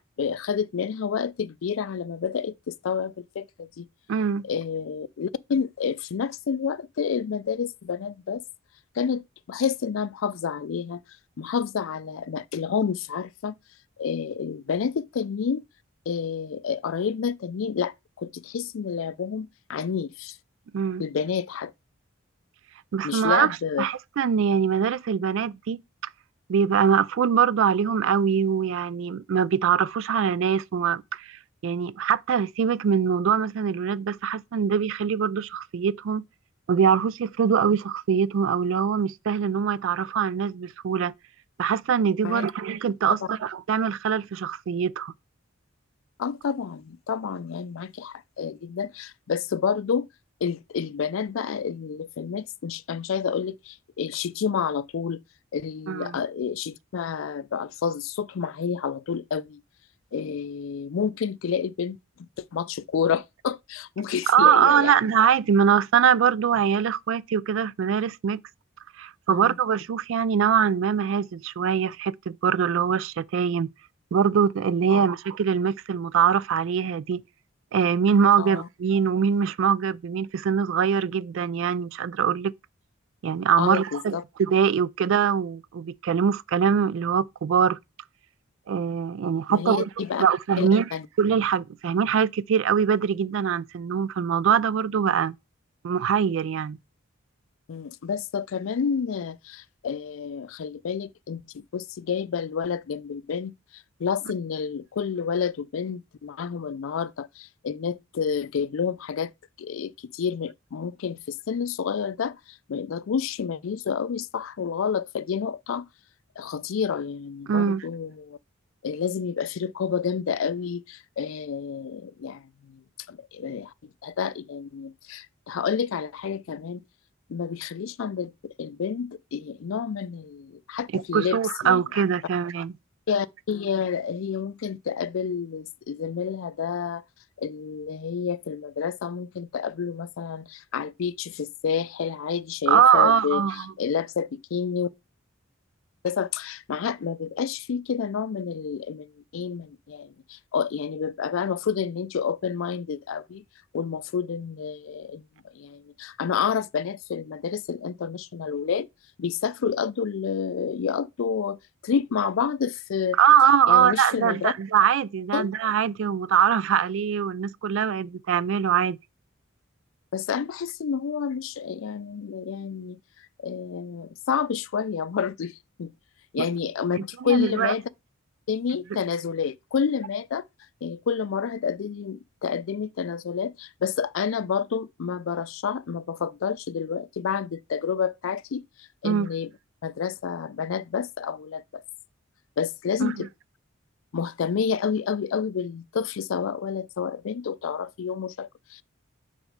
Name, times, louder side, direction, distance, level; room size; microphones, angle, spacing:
voice 1, 0.0-3.9 4.4-8.4 9.0-11.0 11.4-13.5 14.0-15.6 16.1-20.4 21.0-21.7 23.0-23.8 42.2-42.5 46.2-50.1 50.4-55.2 55.5-59.6 60.1-65.0 69.3-69.6 74.9-75.1 78.4-78.7 83.6-84.2 89.5-90.2 90.6-91.1 97.7-109.3 109.6-115.9 116.4-118.4 118.8-122.8 123.1-123.7 124.0-126.8 127.3-132.0 133.1-137.0 137.4-144.9 146.0-153.4 153.7-155.2 155.5-158.9 159.2-161.6 161.8-163.2 163.7-164.5 165.3-165.5 170.1-175.9 176.3-177.8 178.5-180.4 180.8-189.5 189.8-191.8 192.6-193.3 194.1-198.8, left 7 dB, 75° left, 0.4 m, -29 dB
voice 2, 4.1-4.4 20.7-21.0 22.9-25.8 26.5-36.2 36.7-41.1 41.6-45.1 55.9-56.2 64.3-68.4 69.0-73.7 74.1-77.2 77.7-82.5 83.2-87.8 88.7-89.9 90.2-90.9 91.2-95.3 95.8-96.8 117.5-117.8 130.9-132.7 142.7-143.5 163.2-169.0 176.4-176.5 177.3-177.7 189.0-189.3 193.0-193.3, right 7 dB, 65° right, 0.3 m, -23 dB
6.2 x 4.2 x 5.0 m
head